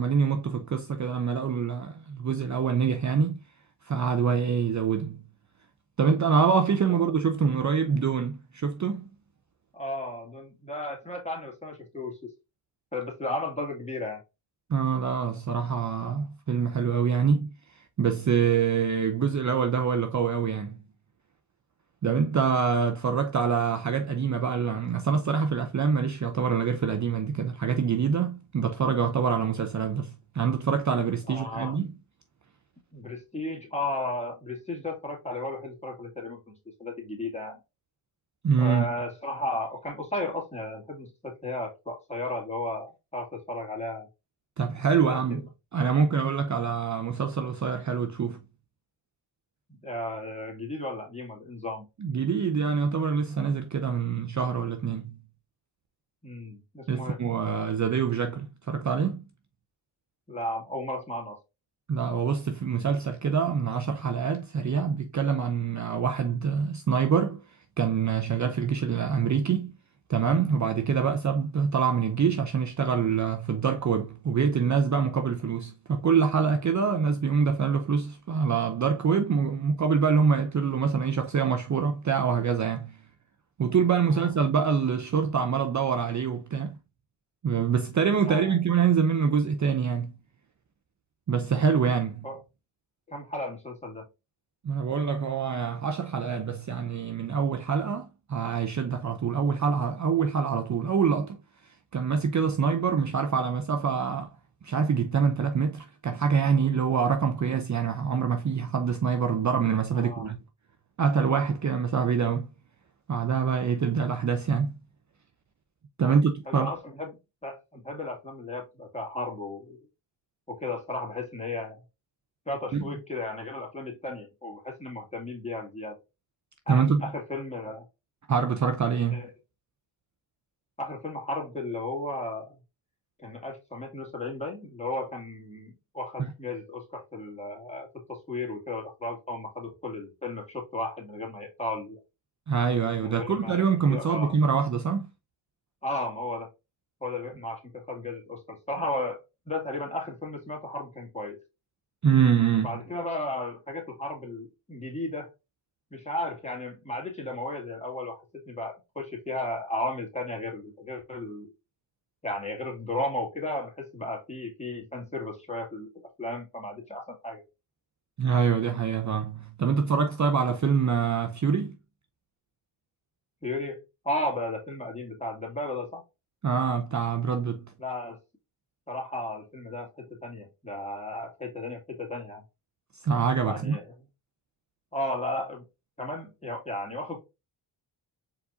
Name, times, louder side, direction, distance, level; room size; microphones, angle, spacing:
voice 1, 0.0-3.4 3.8-5.2 6.0-9.1 14.7-20.8 22.0-31.9 38.4-38.9 44.6-48.4 52.0-55.2 56.9-59.2 61.9-67.4 67.8-69.7 70.1-83.0 83.6-86.8 87.4-90.1 91.3-92.3 94.6-101.4 101.6-104.3 104.6-110.4 111.0-112.5 113.1-114.7 116.0-116.7 122.7-122.8 126.7-127.1 128.3-129.2 136.2-136.3 142.5-145.1 152.0-152.8 168.2-171.8 176.4-177.7 183.0-183.8, right 6 dB, 40° right, 0.6 m, -25 dB
voice 2, 9.7-12.3 12.9-14.2 31.3-31.8 32.9-37.6 38.6-44.1 45.0-45.4 49.7-51.9 56.2-57.2 60.3-61.4 84.1-84.2 88.2-88.5 92.2-92.4 93.1-94.0 109.9-110.3 116.0-116.2 116.5-117.1 117.4-119.8 120.5-121.8 122.5-126.0 126.7-127.8 129.1-129.3 130.8-132.6 133.2-142.0 143.0-144.4 145.8-146.5 147.0-149.2 149.5-151.4 152.6-155.3 155.9-161.5 162.2-165.9 166.2-167.4 173.4-176.0 177.8-178.2 178.9-182.4 183.4-183.8 184.9-185.6 186.0-187.2, left 2 dB, 15° left, 2.1 m, -34 dB
4.6 x 4.2 x 2.6 m
cardioid pair, 75°, 47 cm